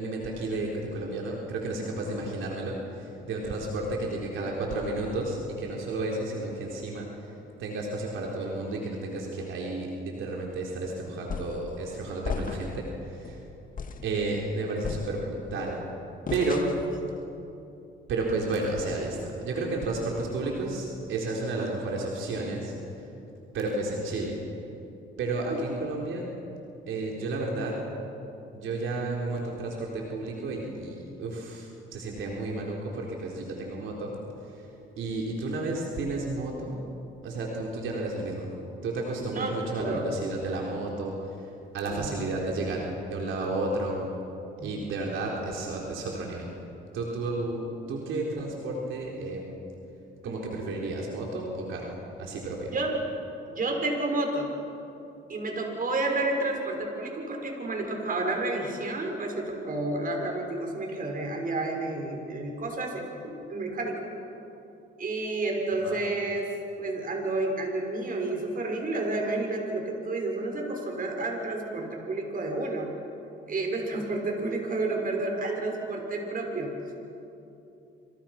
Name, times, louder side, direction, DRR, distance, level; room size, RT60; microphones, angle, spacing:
voice 1, 0.0-13.4 14.0-15.8 16.3-16.7 18.1-23.0 23.5-24.4 25.2-26.3 26.9-27.8 28.5-34.2 34.4-34.7 35.0-36.8 37.2-38.5 38.8-41.5 41.7-42.8 43.1-44.1 44.6-46.5 46.9-49.6 50.2-52.7 65.8-66.0, right 2 dB, 80° right, -1 dB, 4.0 m, -32 dB
sound 1, 11.3-11.7 12.2-12.9 13.2-13.4 13.8-14.1 14.8-15.5 16.3-17.0, left 5 dB, 45° left, 2.0 m, -35 dB
voice 2, 39.3-40.0 41.9-42.1 44.6-44.7 50.2-50.3 50.6-50.8 52.7-52.9 53.5-54.5 55.3-64.0 65.0-66.5 66.8-72.9 73.5-76.7, right 2 dB, 45° right, 1 dB, 6.3 m, -30 dB
28.5 x 27.0 x 6.0 m, 2.8 s
cardioid pair, 90°, 20 cm